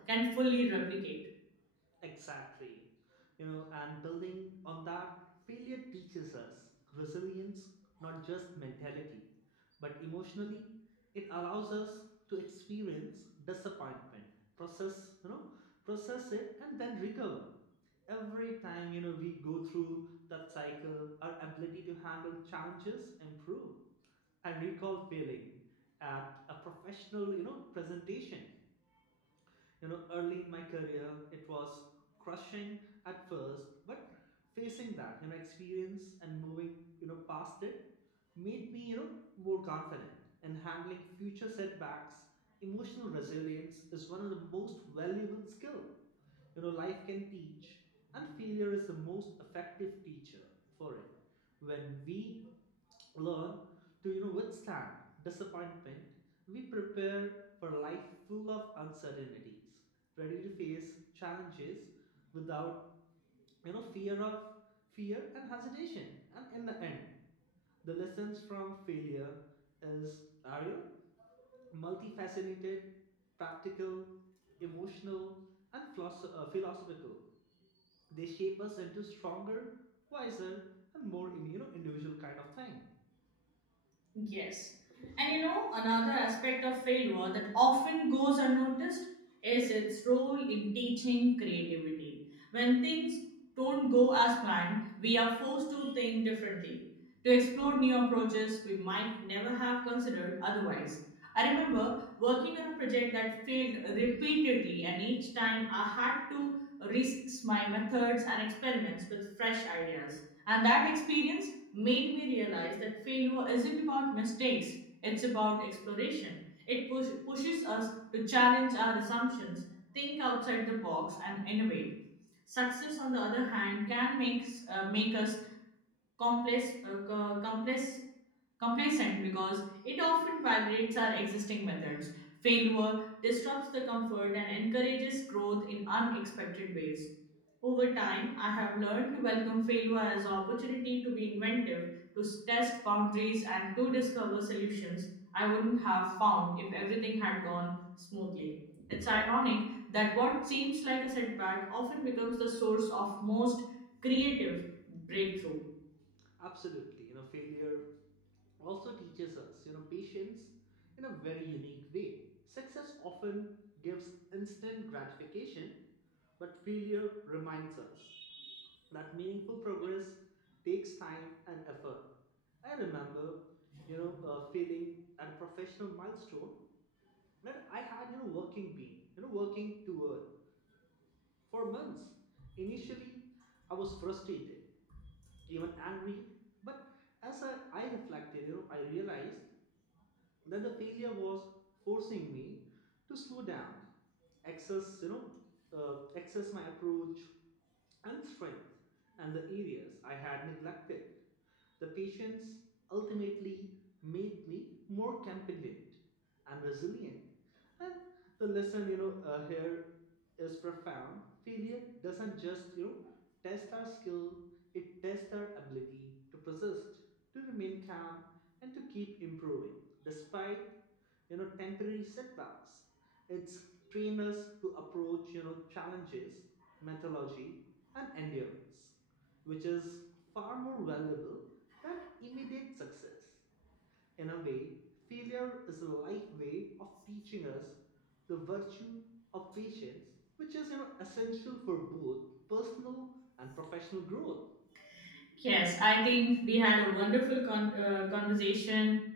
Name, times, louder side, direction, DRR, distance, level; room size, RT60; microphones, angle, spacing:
voice 1, 0.1-1.2 84.1-84.7 85.2-89.0 89.4-92.2 92.5-93.2 93.6-96.8 97.2-101.0 101.3-110.2 110.5-111.5 111.7-114.7 115.0-116.4 116.7-119.6 119.9-121.9 122.5-125.3 126.2-128.0 128.6-137.1 137.6-141.8 142.2-145.0 145.3-147.7 148.1-148.5 149.1-153.5 154.0-154.6 154.9-155.6 168.1-168.7 244.8-248.9, right 1 dB, 80° right, -2 dB, 1.3 m, -33 dB
voice 2, 2.0-5.1 5.5-7.7 8.0-9.2 9.8-10.7 11.1-12.0 12.3-14.3 14.6-17.5 18.1-20.0 20.3-23.7 24.4-25.6 26.0-28.4 29.5-31.8 32.2-34.0 34.5-36.7 37.0-37.7 38.4-39.1 39.4-40.1 40.4-42.2 42.6-45.9 46.6-47.8 48.1-49.3 49.5-50.5 50.8-51.0 51.6-52.3 53.1-53.6 54.0-54.9 55.2-56.0 56.5-57.3 57.6-59.8 60.2-61.9 62.3-62.8 63.6-64.4 64.9-67.1 67.8-69.4 69.8-70.8 71.7-72.9 73.4-74.1 74.6-75.3 75.7-77.2 78.1-79.7 80.1-80.6 80.9-82.8 85.0-85.2 148.7-149.1 156.4-157.9 158.6-160.5 161.0-162.2 162.5-163.5 163.8-165.8 166.4-168.1 168.9-170.1 170.6-172.0 172.6-173.4 173.9-176.5 177.4-180.2 181.5-182.1 182.6-183.2 183.7-184.6 185.5-186.2 186.6-189.4 190.4-191.4 191.9-192.6 193.1-193.9 194.4-195.3 195.7-197.3 198.0-198.6 199.2-201.0 201.8-202.6 202.9-203.7 204.0-205.8 206.5-207.2 207.5-209.8 210.4-213.0 213.4-214.4 214.7-216.1 216.4-216.8 217.3-218.2 218.6-219.7 220.0-220.6 221.3-222.8 223.3-226.4 226.8-227.6 227.9-228.9 229.5-230.0 230.3-231.4 231.8-233.3 234.2-234.7 235.1-237.7 238.3-239.0 239.3-240.0 240.4-242.2 242.5-243.1 243.4-244.4, right 4 dB, 55° right, 1 dB, 0.4 m, -43 dB
4.4 x 3.2 x 2.6 m, 0.76 s
wide cardioid pair, 180°, 35 cm